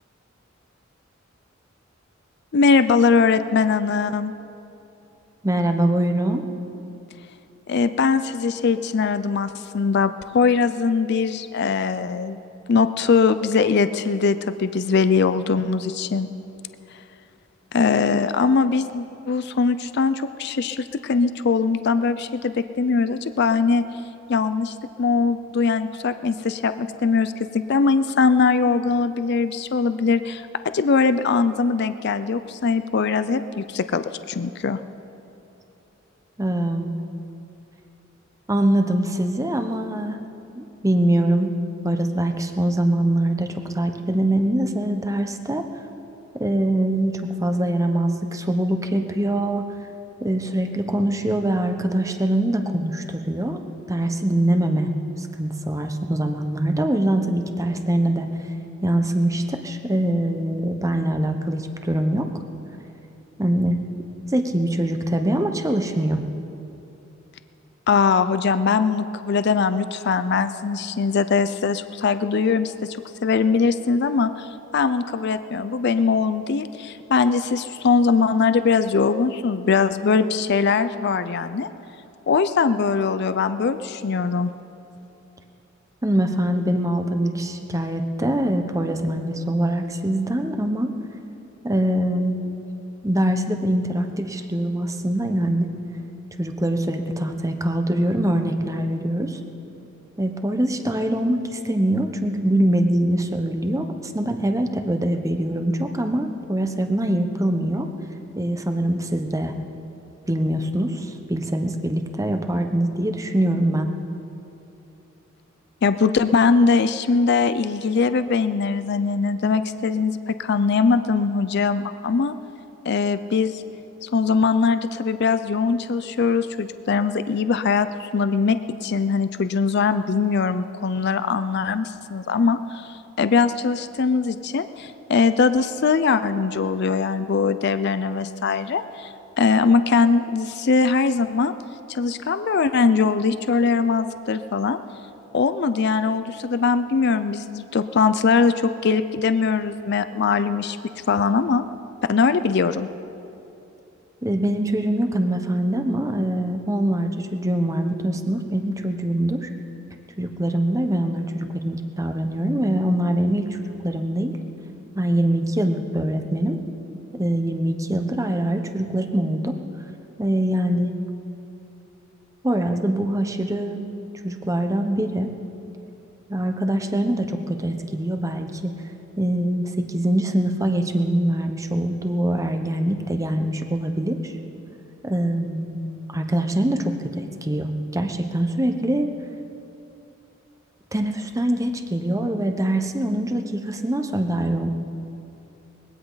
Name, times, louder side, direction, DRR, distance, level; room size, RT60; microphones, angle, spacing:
voice 1, 2.5-4.3 7.7-12.4 12.7-16.3 17.7-23.8 24.3-30.5 30.7-34.8 67.9-81.7 82.3-84.5 115.8-122.3 122.9-123.6 124.0-141.5 141.9-144.8 145.3-150.8 151.1-151.6 152.1-152.9, left 5 dB, 55° left, 12 dB, 0.4 m, -21 dB
voice 2, 5.4-6.5 36.4-36.9 38.5-40.2 40.6-41.5 41.8-45.6 46.3-49.6 50.2-53.6 53.9-54.9 55.2-58.3 58.8-62.3 63.4-63.8 64.3-66.2 86.0-90.9 91.6-92.4 93.0-95.7 96.4-99.4 100.2-107.9 108.4-109.5 110.3-113.9 154.2-159.5 160.2-163.5 163.8-164.4 165.0-166.6 167.1-169.6 170.2-170.9 172.4-173.8 174.2-175.3 176.3-178.7 179.2-184.3 185.0-189.1 190.9-194.7, right 1 dB, 15° right, 6 dB, 0.9 m, -23 dB
20.5 x 16.5 x 4.0 m, 2.9 s
head